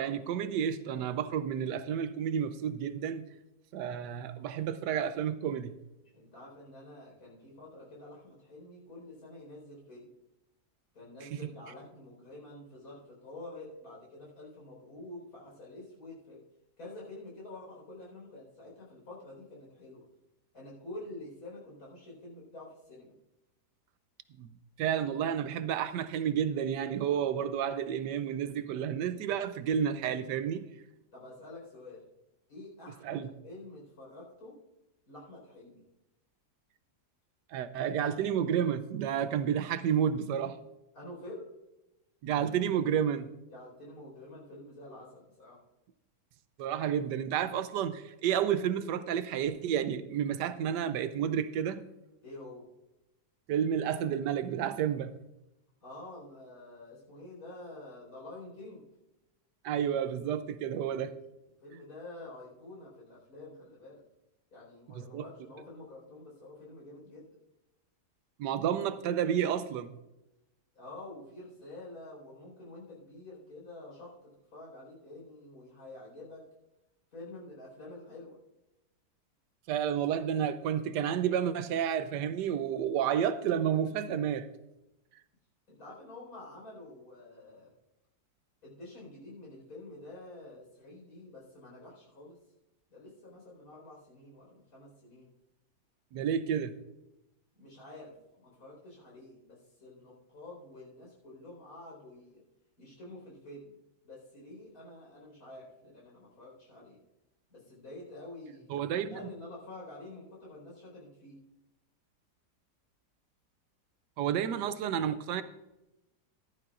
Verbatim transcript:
يعني كوميدي قشطه، انا بخرج من الافلام الكوميدي مبسوط جدا، فبحب اتفرج على افلام الكوميدي. انت عارف ان انا كان في فتره كده لاحمد حلمي كل سنه ينزل فيلم، كان نزل جعلتني مجرما، في ظرف طارق، بعد كده في الف مبروك، في عسل اسود، في كذا فيلم كده ورا بعض. كل افلامه كانت ساعتها في الفتره دي كانت حلوه. انا كل سنه كنت اخش الفيلم بتاعه في السينما. فعلا والله انا بحب احمد حلمي جدا، يعني هو وبرضه عادل امام والناس دي كلها، الناس دي بقى في جيلنا الحالي، فاهمني؟ طب اسالك سؤال، ايه احسن اسأل. فيلم اتفرجته لاحمد حلمي؟ آه، جعلتني مجرما، ده كان بيضحكني موت بصراحه. انه فيلم؟ جعلتني مجرما جعلتني مجرما، فيلم زي العسل بصراحه. بصراحه جدا. انت عارف اصلا ايه اول فيلم اتفرجت عليه في حياتي، يعني من ساعه ما انا بقيت مدرك كده؟ ايه هو؟ فيلم الاسد الملك بتاع سيمبا. اه ما- اسمه ايه ده؟ ذا لاين كينج. ايوه بالظبط كده، هو ده. الفيلم ده ايقونه في الافلام، خلي بالك. يعني ما بالظبط. يغركش ان هو فيلم كرتون، بس هو فيلم جامد جدا. معظمنا ابتدى بيه اصلا. اه وفي رسالة، وممكن وانت كبير كده شخص تتفرج عليه تاني وهيعجبك. فيلم من الافلام الحلوة. فعلا والله، ده انا كنت كان عندي بقى مشاعر، فاهمني؟ و- وعيطت لما مفاسا مات. انت عارف ان هم عملوا اديشن جديد من الفيلم ده ثري دي، بس ما نجحش خالص. ده لسه مثلا من اربع سنين ولا من خمس سنين. ده ليه كده؟ مش عارف، ما اتفرجتش عليه، بس النقاد والناس كلهم قعدوا ي- يشتموا في الفيلم. بس ليه؟ انا انا مش عارف، لان انا ما اتفرجتش عليه. بس اتضايقت قوي، هو خلاني دايما ان انا اتفرج عليه من كتر ما الناس شتمت فيه. هو دايما اصلا انا مقتنع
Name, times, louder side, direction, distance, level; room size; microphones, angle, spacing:
voice 1, 0.0-3.3 3.7-5.7 11.2-11.4 24.4-24.5 24.8-30.7 33.0-33.3 37.5-40.6 42.2-43.3 46.6-51.9 53.5-55.1 59.6-61.1 65.1-65.3 68.4-69.9 79.7-84.5 96.1-96.7 108.7-109.1 114.2-115.4, right 9 dB, 90° right, 1.2 m, -31 dB
voice 2, 6.1-10.1 10.9-16.4 16.8-20.1 20.5-23.1 31.1-32.0 32.5-34.6 35.1-35.8 40.9-41.5 43.5-45.6 52.2-52.7 55.8-58.8 61.6-64.0 64.5-67.3 70.7-76.4 77.1-78.4 85.7-87.7 88.6-92.4 92.9-95.3 97.5-102.4 102.8-103.8 104.0-107.0 107.5-111.4, left 2 dB, 60° left, 5.0 m, -48 dB
15.0 x 12.0 x 2.5 m
omnidirectional pair, 1.8 m